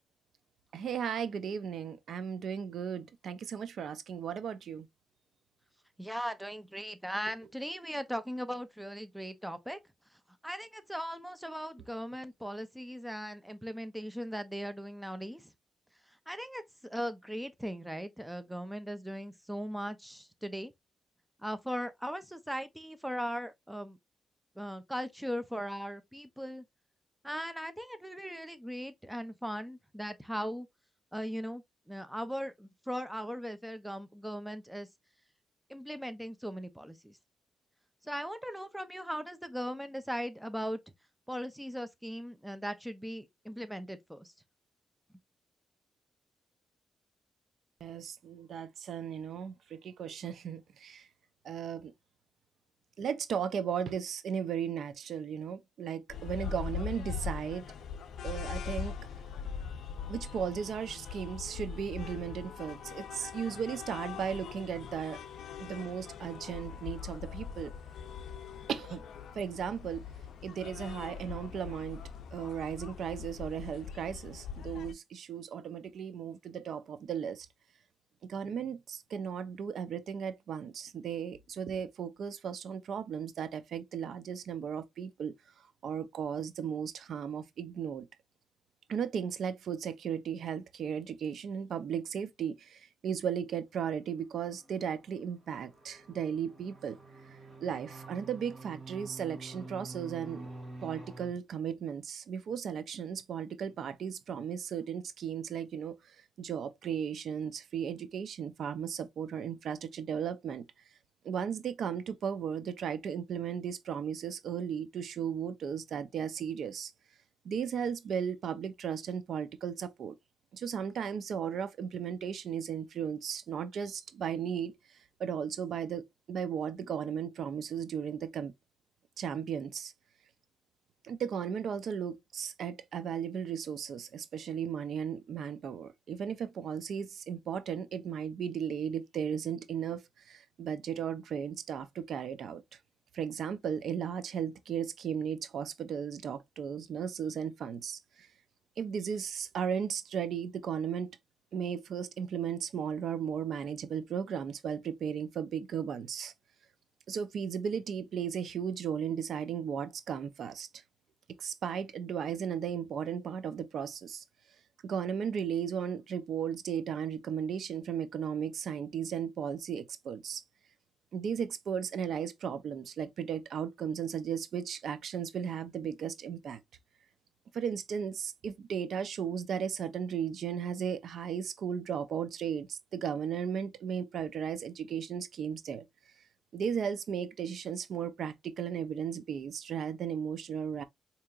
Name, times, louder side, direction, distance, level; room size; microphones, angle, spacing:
voice 1, 0.7-4.9 47.8-51.1 51.4-51.9 53.0-57.6 58.2-58.9 60.1-65.2 65.6-67.7 68.7-69.0 69.4-70.0 70.4-72.0 72.3-77.5 78.2-85.3 85.8-88.1 88.9-97.0 97.6-100.5 100.8-110.6 111.2-116.9 117.4-120.1 120.5-124.7 125.2-126.0 126.3-128.5 129.2-129.9 131.0-140.0 140.3-142.6 143.1-148.3 148.8-151.1 151.5-156.3 157.1-160.7 161.4-164.2 164.8-170.4 171.1-176.6 177.5-185.8 186.5-190.8, right 8 dB, 70° right, 0.4 m, -36 dB
voice 2, 6.0-9.8 10.4-15.5 16.3-20.7 21.4-24.0 24.6-26.6 27.2-30.7 31.1-34.9 35.7-37.2 38.0-40.8 41.3-44.3, equal, 5° right, 0.5 m, -39 dB
sound 1, 56.1-74.9, left 7 dB, 80° left, 0.4 m, -41 dB
sound 2, 94.2-101.3, right 2 dB, 35° right, 1.9 m, -48 dB
4.4 x 2.8 x 2.3 m
cardioid pair, 125°, 0 cm